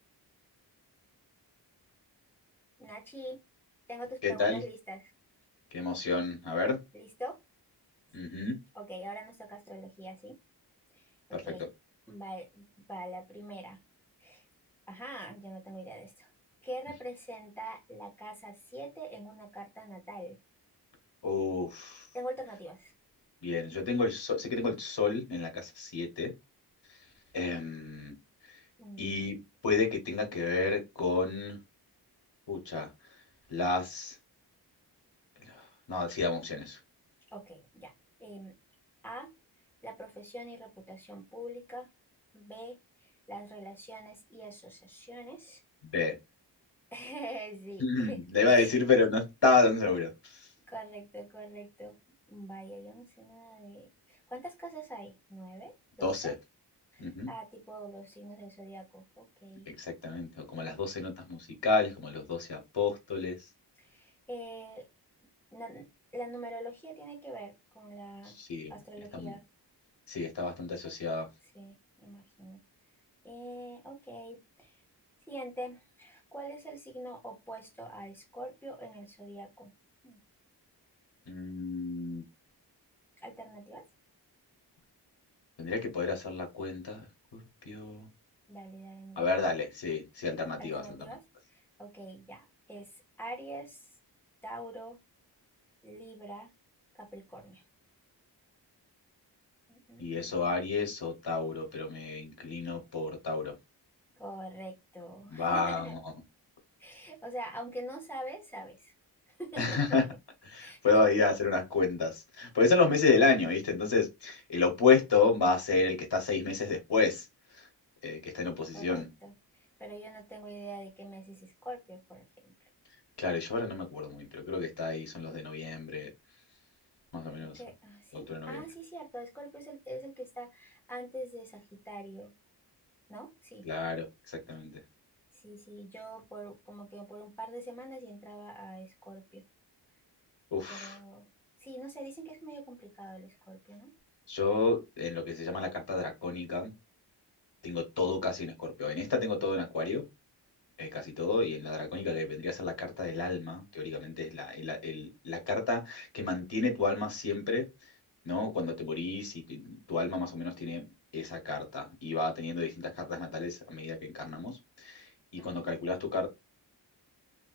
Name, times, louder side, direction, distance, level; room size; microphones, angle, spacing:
voice 1, 2.8-3.4 3.9-5.1 6.9-7.4 8.7-10.4 10.9-11.1 11.4-11.7 12.1-13.8 14.2-14.4 14.9-16.3 16.6-20.4 22.1-22.9 28.8-29.3 37.3-37.9 38.2-38.6 39.0-39.3 39.8-41.9 42.3-45.6 46.9-48.2 48.5-48.7 50.7-52.0 52.3-56.4 56.9-59.7 63.8-64.9 65.5-68.4 68.7-69.4 71.5-72.6 73.2-74.8 75.3-79.7 80.0-80.2 83.2-83.8 88.5-89.3 90.6-91.2 91.5-93.9 94.4-95.0 95.8-96.5 96.9-97.6 99.7-100.6 104.2-105.9 106.8-108.9 109.3-110.0 110.6-110.8 118.7-122.7 127.4-132.3 133.1-133.7 135.3-139.5 140.7-141.3 141.6-143.9 148.0-148.2 165.4-165.7, right 1 dB, 5° left, 1.2 m, -45 dB
voice 2, 4.2-4.6 5.7-6.8 8.1-8.6 11.3-11.6 21.2-22.1 23.4-26.3 26.9-27.0 27.3-28.1 28.4-28.6 29.0-29.4 29.6-31.6 32.5-32.9 33.5-34.2 35.4-36.8 45.8-46.1 47.8-50.5 56.0-56.3 57.0-57.3 59.7-63.5 68.4-68.7 69.1-69.3 70.1-71.3 81.3-82.2 85.6-87.1 87.3-87.4 87.6-88.1 89.2-90.8 100.0-103.5 105.3-106.0 109.6-110.0 110.4-117.3 117.5-117.7 118.0-119.1 123.2-126.1 127.1-127.6 128.1-128.6 133.6-134.7 140.5-141.0 144.3-146.7 147.6-150.0 150.8-157.7 158.2-160.8 161.1-166.3, left 4 dB, 70° left, 1.0 m, -30 dB
3.1 x 2.7 x 2.3 m
wide cardioid pair, 65°, 42 cm